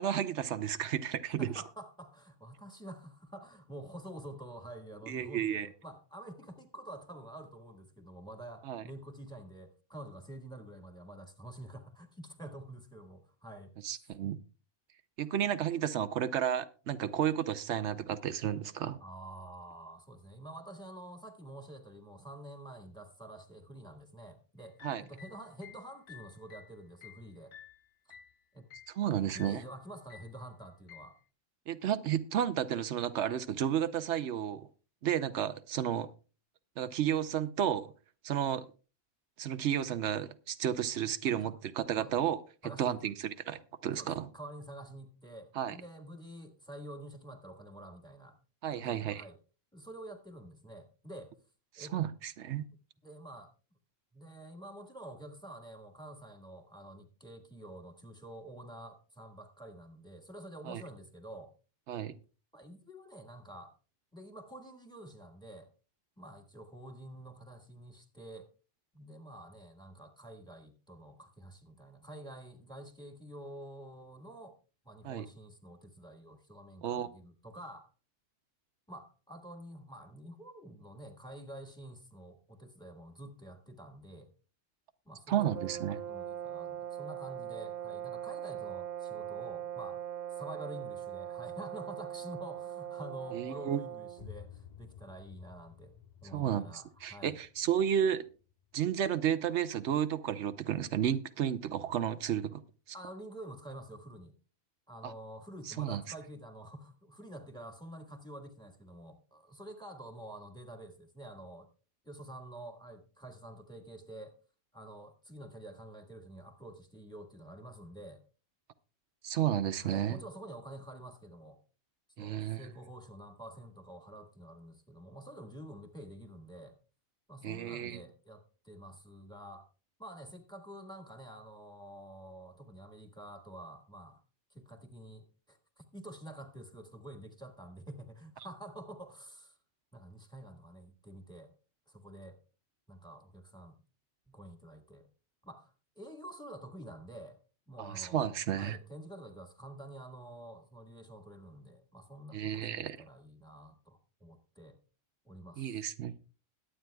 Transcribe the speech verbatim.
あ、萩田さんですかみたいな感じです。私はもう細々と、はい、あの、いえ日本で、いえいえ。まあ、アメリカに行くことは多分あると思うんですけども、まだ、はい。めいっ子小さいんで、彼女が成人になるぐらいまではまだちょっと楽しみながら行きたいなと思うんですけども、はい。確かに。逆になんか萩田さんはこれからなんかこういうことをしたいなとかあったりするんですか？ああ、そうですね。今私、あの、さっき申し上げたよりもさんねんまえに脱サラしてフリーなんですね。で、えっと、はい。ヘッドハン、ヘッドハンティングの仕事やってるんです、フリーで。え、そうなんでイメージすね。湧きますかね、ヘッドハンターっていうのは。えっと、はヘッドハンターっていうのはそのなんかあれですか、ジョブ型採用で、なんかその、なんか企業さんと、その、その企業さんが必要としてるスキルを持ってる方々をヘッドハンティング探しに、するみたいなことですそうです。か？代わりに探しに行って、はい。で、無事採用入社決まったらお金もらうみたいな、はいはいはい。はい。それをやってるんですね。で、えっそうなんですね。で、まあ、で、今もちろんお客さんはね、もう関西のあの日系企業の中小オーナーさんばっかりなんで、それはそれで面はい。白いんですけど、はい。まあ、いずれはね、なんか、で、今個人事業主なんで、まあ一応法人の形にして、で、まあね、なんか海外との架け橋みたいな、海外、外資系企業の、まあ、日本はい。進出のお手伝いを人の面からできお、るとか、まあ、あとに、まあ、日本のね、海外進出のお手伝いもずっとやってたんで、まあ、そそうれなんですね。でもいいかな、みたいな。そんな感じで、はい。なんか海外との仕事を、まあ、サバイバルイングリッシュで、はい。あの、私の、あの、ブロークイングリッええ、シュでできたらいいな、なんて思いながら、そうなんですね。え、はい。そういう人材のデータベースはどういうとこから拾ってくるんですか？リンクトインとか他のツールとかですか？あの、リンクドインも使いますよ、フルに。ああ、の、フルってまそうなんですね。だ使い切れて、あの、フルになってからそんなに活用はできてないですけども、それかあともうあのデータベースですね。あの、よそさんの、はい、会社さんと提携して、あの、次のキャリア考えている人にアプローチしていいよっていうのがありますんで、そうなんですはい。もちね。ろんそこにはお金かかりますけども、その成功報え酬の何パーセントかを払うっていうのがあるんですけども、まあ、それでも十分ペイできるんで、まあ、そんなんええでやってますが、まあね、せっかくなんかね、あのー特にアメリカとは、まあ、結果的に意図しなかったですけど、ちょっとご縁できちゃったんであの、なんか西海岸とかね、行ってみて、そこで、なんかお客さんご縁いただいて、まあ、営業するのは得意なんで、もうああ、そうなんでの、はい、すね。展示会とか行きます簡単にあの、そのリレーションを取れるんで、まあそんなことしていけたええ、らいいなと思っております。いいですね。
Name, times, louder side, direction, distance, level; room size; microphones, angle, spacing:
voice 1, 0.0-1.5 5.1-5.7 8.6-8.8 13.8-14.4 15.2-19.0 24.8-25.0 29.0-29.6 31.7-34.7 35.0-36.1 36.8-37.9 38.2-38.7 39.4-44.3 45.6-45.8 48.6-49.2 51.8-52.7 60.7-60.8 61.9-62.1 75.0-75.3 76.8-77.1 85.3-86.0 93.3-93.8 96.3-98.2 98.7-102.6 105.0-105.1 105.7-106.0 119.2-120.2 122.2-122.7 127.4-128.0 147.8-148.8 152.3-153.0 155.6-156.2, right 10 dB, 85° right, 1.0 m, -32 dB
voice 2, 1.4-14.1 19.0-27.5 28.5-28.7 29.1-31.2 41.3-41.5 42.0-42.1 42.6-43.1 44.0-48.4 48.7-49.4 49.7-51.3 51.8-52.0 53.0-53.5 54.1-61.5 62.5-63.7 64.1-65.7 66.2-68.5 68.9-74.6 74.8-77.9 78.9-84.3 85.0-90.0 90.3-95.9 96.2-97.4 102.9-104.3 104.9-111.7 112.0-114.3 114.7-118.2 119.8-121.6 122.2-126.7 127.3-129.6 130.0-134.2 134.5-139.5 139.9-141.5 141.9-142.4 142.9-143.8 144.2-145.1 145.4-147.4 147.7-154.8 155.2-155.8, right 1 dB, 5° left, 1.6 m, -48 dB
sound 1, 24.6-28.4 28.7-29.0 29.4-29.7 30.1-30.4 30.9-31.2, left 9 dB, 70° left, 1.0 m, -53 dB
sound 2, 85.3-94.3, right 10 dB, 50° right, 0.6 m, -41 dB
sound 3, 94.2-99.8, left 8 dB, 45° left, 0.7 m, -54 dB
21.0 x 9.1 x 2.3 m
omnidirectional pair, 1.1 m